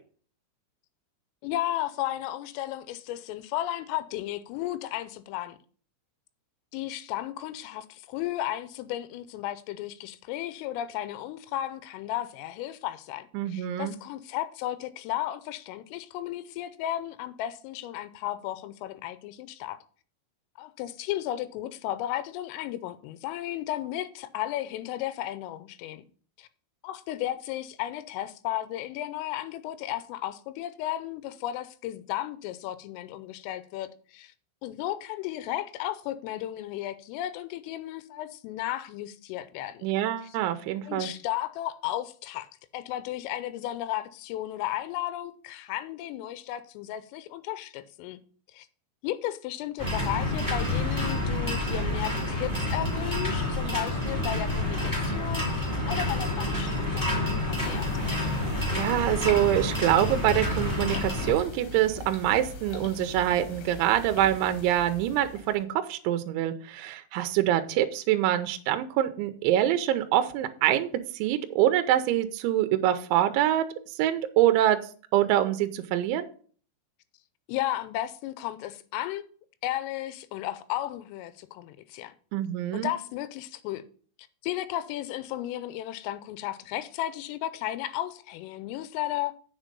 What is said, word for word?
Ja, vor einer Umstellung ist es sinnvoll, ein paar Dinge gut einzuplanen. Die Stammkundschaft früh einzubinden, zum Beispiel durch Gespräche oder kleine Umfragen, kann da sehr hilfreich sein. Das Mhm. Konzept sollte klar und verständlich kommuniziert werden, am besten schon ein paar Wochen vor dem eigentlichen Start. Auch das Team sollte gut vorbereitet und eingebunden sein, damit alle hinter der Veränderung stehen. Oft bewährt sich eine Testphase, in der neue Angebote erstmal ausprobiert werden, bevor das gesamte Sortiment umgestellt wird. Und so kann direkt auf Rückmeldungen reagiert und gegebenenfalls nachjustiert werden. Ja, auf jeden Ein Fall. starker Auftakt, etwa durch eine besondere Aktion oder Einladung, kann den Neustart zusätzlich unterstützen. Gibt es bestimmte Bereiche, bei denen du dir mehr Tipps erwünschst, zum Beispiel bei der Kommunikation oder bei der Veranstaltung im Konzert? Ja, also ich glaube, bei der Kommunikation gibt es am meisten Unsicherheiten, gerade weil man ja niemanden vor den Kopf stoßen will. Hast du da Tipps, wie man Stammkunden ehrlich und offen einbezieht, ohne dass sie zu überfordert sind oder, oder um sie zu verlieren? Ja, am besten kommt es an, ehrlich und auf Augenhöhe zu kommunizieren. Und Mhm. das möglichst früh. Viele Cafés informieren ihre Stammkundschaft rechtzeitig über kleine Aushänge, Newsletter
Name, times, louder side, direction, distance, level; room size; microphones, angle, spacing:
voice 1, 1.4-5.6 6.7-19.8 20.6-26.1 26.4-26.5 26.8-34.3 34.6-39.8 40.2-40.4 40.8-42.5 42.7-48.2 48.5-48.7 49.0-58.1 77.5-79.2 79.6-82.1 82.7-83.8 84.4-89.3, left 13 dB, 85° left, 3.2 m, -34 dB
voice 2, 13.3-14.0 39.8-41.1 58.7-70.9 71.1-73.7 73.9-74.8 75.1-76.3 82.3-82.9, right 12 dB, 80° right, 2.8 m, -25 dB
sound 1, 49.8-61.3, left 1 dB, 5° left, 1.5 m, -28 dB
sound 2, 57.5-65.6, left 4 dB, 60° left, 2.6 m, -41 dB
8.1 x 6.2 x 5.2 m
omnidirectional pair, 5.8 m